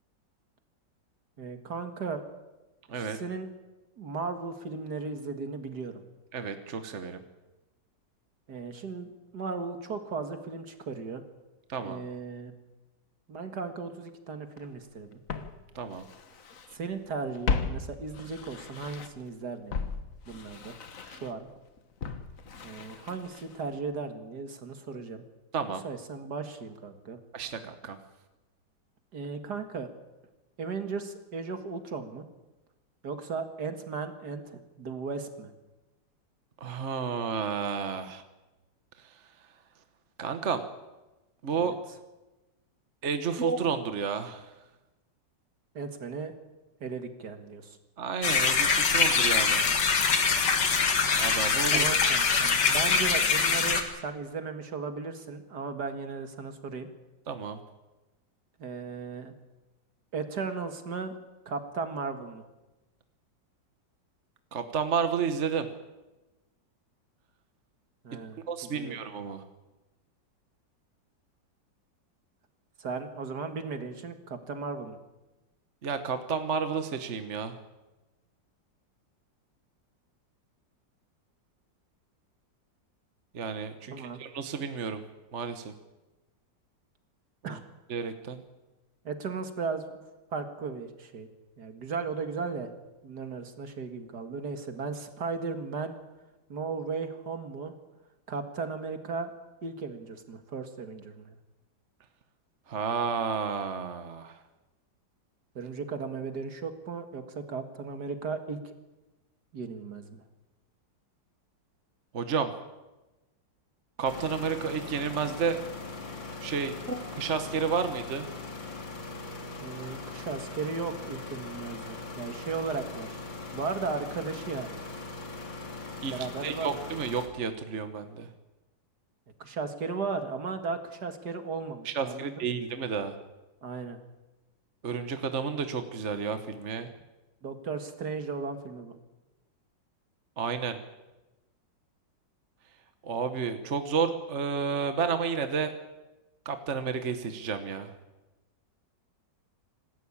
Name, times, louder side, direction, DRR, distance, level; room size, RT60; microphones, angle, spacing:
voice 1, 1.4-2.2 2.9-3.5 4.0-6.0 8.5-11.2 11.8-12.5 13.3-15.2 16.7-19.8 20.3-20.8 21.1-21.5 22.6-25.2 25.8-27.2 29.1-29.9 30.6-32.2 33.0-35.5 41.5-41.8 45.7-46.3 46.8-47.8 51.7-56.9 58.6-59.3 60.1-61.2 61.5-62.4 68.0-69.0 72.8-75.0 83.9-84.2 87.4-87.6 89.0-89.9 90.3-91.3 91.6-92.7 93.0-95.9 96.5-97.7 98.3-99.3 99.6-101.4 105.6-108.7 109.5-110.2 119.6-123.2 123.5-124.8 126.1-126.7 129.4-132.6 133.6-134.0 137.4-138.9, right 4 dB, 60° right, 7 dB, 2.3 m, -36 dB
voice 2, 6.3-7.2 11.7-12.0 15.7-16.0 25.5-25.8 27.3-28.0 36.6-38.2 39.0-39.2 40.2-40.6 41.4-41.7 43.0-44.5 48.0-49.7 51.2-51.8 57.3-57.6 64.5-65.7 68.5-69.4 75.8-77.6 83.3-85.0 85.3-85.7 87.5-87.6 87.9-88.4 102.7-104.4 112.1-112.5 114.0-115.6 116.4-118.3 126.0-128.3 131.8-133.2 134.8-136.9 140.4-140.8 143.0-145.7 146.4-147.9, right 6 dB, 45° right, 8 dB, 1.3 m, -31 dB
Walk footsteps, 14.6-14.7 15.3-16.8 17.0-19.3 19.7-23.8 24.0-24.1, left 4 dB, 50° left, 1.6 m, -36 dB
sound 1, 48.2-53.8, left 5 dB, 70° left, 2.5 m, -24 dB
sound 2, 114.1-127.3, left 3 dB, 85° left, 3.3 m, -40 dB
26.0 x 13.0 x 8.7 m, 1.1 s
omnidirectional pair, 2.0 m